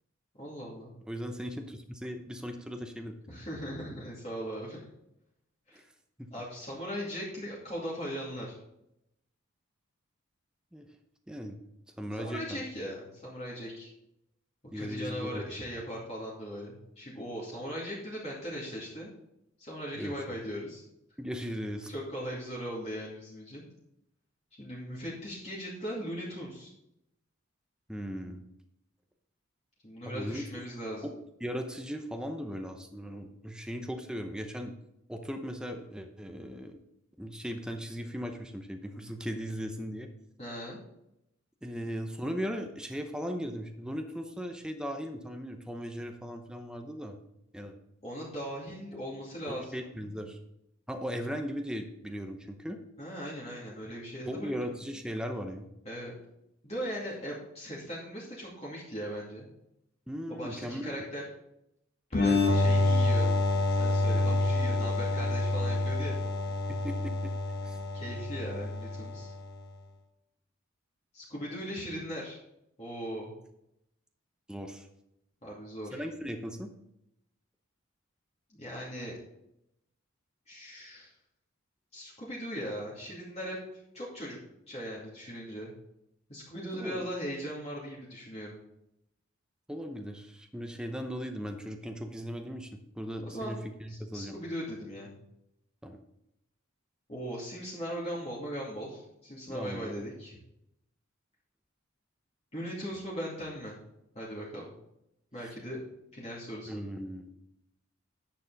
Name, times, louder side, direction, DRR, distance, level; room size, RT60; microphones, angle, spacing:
voice 1, 0.4-0.9 3.3-4.8 5.7-5.8 6.3-8.6 12.2-13.9 14.7-19.1 19.6-20.8 21.9-23.7 24.6-26.7 29.8-31.0 40.4-40.8 48.0-49.8 53.0-54.5 55.8-56.2 56.6-59.5 60.3-61.2 62.1-63.3 63.7-66.2 67.9-69.3 71.1-72.4 72.8-73.3 75.4-76.0 78.6-79.1 80.5-81.1 81.9-83.6 83.9-84.4 84.7-85.7 86.3-88.5 93.2-93.5 93.9-95.1 97.1-100.4 102.5-103.8 104.1-104.7 105.3-105.8 106.1-106.8, equal, 30° left, -6 dB, 2.5 m, -39 dB
voice 2, 1.1-3.1 5.7-5.8 6.2-6.3 10.7-10.9 11.3-11.6 12.0-12.7 14.7-15.4 19.9-20.2 21.2-21.9 27.9-28.4 30.0-30.4 31.0-31.1 31.4-34.8 35.1-36.8 37.2-40.1 41.6-47.2 47.5-47.7 49.5-50.4 50.9-52.8 53.8-53.9 54.3-55.7 60.1-61.0 66.8-66.9 67.6-67.8 74.5-74.9 75.9-76.7 86.7-87.0 89.7-94.3 95.8-96.0 99.5-100.0 105.4-105.5 106.7-107.3, equal, 5° right, 5 dB, 0.7 m, -38 dB
sound 1, 62.1-69.6, left 2 dB, 50° left, 1.5 m, -28 dB
10.0 x 7.0 x 4.0 m, 0.82 s
head